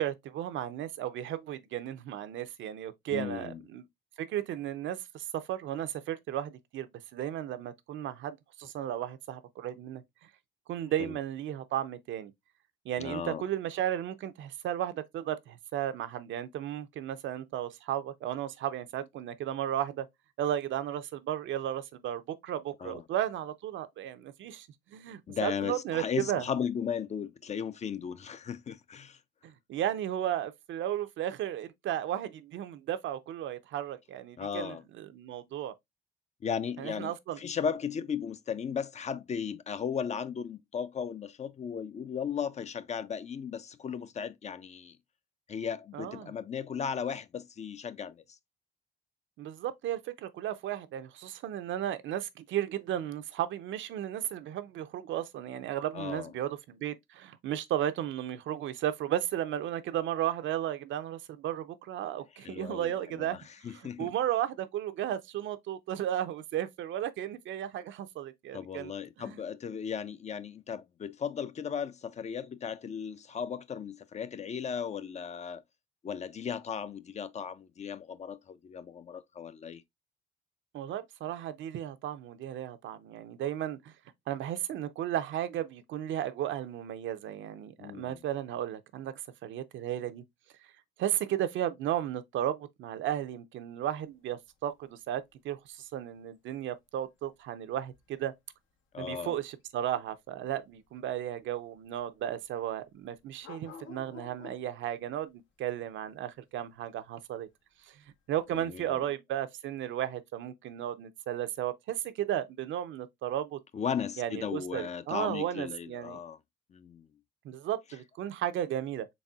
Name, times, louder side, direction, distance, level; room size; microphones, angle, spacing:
voice 1, 0.0-3.8 4.2-6.9 7.1-10.0 10.7-12.3 12.9-20.1 20.4-24.7 24.9-26.4 29.4-35.7 36.8-37.4 45.9-46.3 49.4-63.4 63.7-68.9 69.2-69.4 80.7-83.9 84.3-89.1 89.4-90.2 91.0-98.3 99.0-107.5 107.9-108.0 108.3-113.6 114.2-116.2 117.4-119.1, right 11 dB, 75° right, 0.5 m, -34 dB
voice 2, 3.1-3.6 11.0-11.2 13.0-13.4 22.8-23.0 25.3-29.2 34.4-34.8 36.4-45.0 45.5-48.4 55.9-56.3 62.4-64.1 68.5-75.6 76.0-79.8 87.8-88.2 98.9-99.4 108.6-109.0 113.7-116.4 116.7-117.1, left 7 dB, 35° left, 0.3 m, -36 dB
sound 1, 93.9-108.5, left 5 dB, 80° left, 0.8 m, -55 dB
4.0 x 3.5 x 2.3 m
cardioid pair, 90°, 20 cm